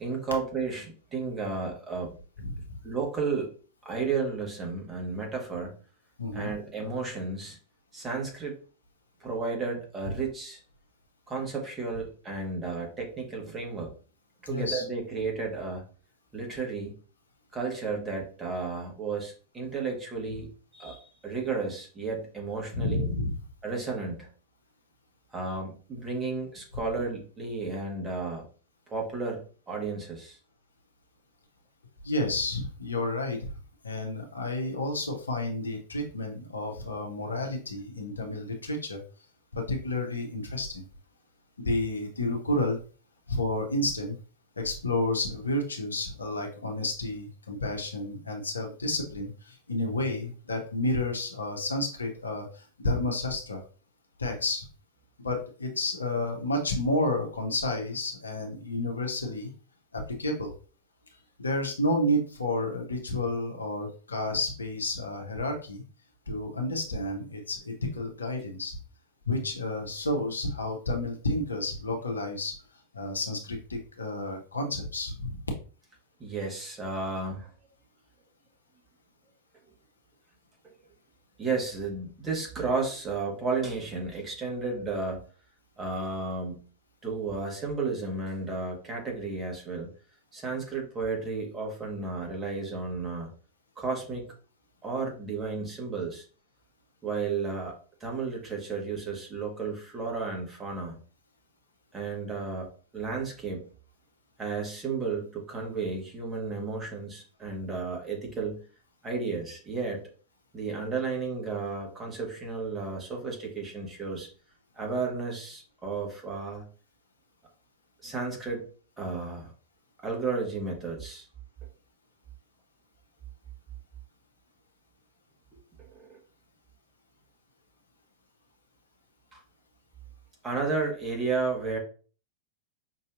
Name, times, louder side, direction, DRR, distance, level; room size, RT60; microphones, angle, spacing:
voice 1, 0.0-2.1 2.8-3.5 3.8-5.7 6.3-7.6 7.9-8.6 9.2-10.6 11.3-13.9 14.4-15.8 16.3-16.9 17.5-20.5 20.7-23.1 23.6-24.3 25.3-28.4 28.9-30.4 76.2-77.5 80.6-80.7 81.4-85.2 85.8-86.6 87.0-89.9 90.3-93.3 93.8-94.3 94.8-96.2 97.0-97.7 98.0-101.0 101.9-102.7 102.9-103.7 104.4-108.6 109.0-110.0 110.5-114.3 114.8-116.6 118.0-118.6 119.0-119.5 120.0-121.3 125.9-126.2 129.3-129.4 130.4-131.8, right 4 dB, 20° right, -1 dB, 1.4 m, -33 dB
voice 2, 2.4-2.8 6.2-6.5 14.5-14.8 22.7-23.3 32.0-33.5 33.8-39.0 39.5-40.8 41.6-42.8 43.3-44.2 44.6-53.6 54.2-54.6 55.2-59.5 59.9-60.5 61.4-65.8 66.3-68.8 69.3-72.5 72.9-75.4, left 1 dB, 75° left, 2 dB, 0.8 m, -31 dB
5.4 x 2.7 x 2.5 m, 0.39 s
figure-of-eight pair, 90°, 0 cm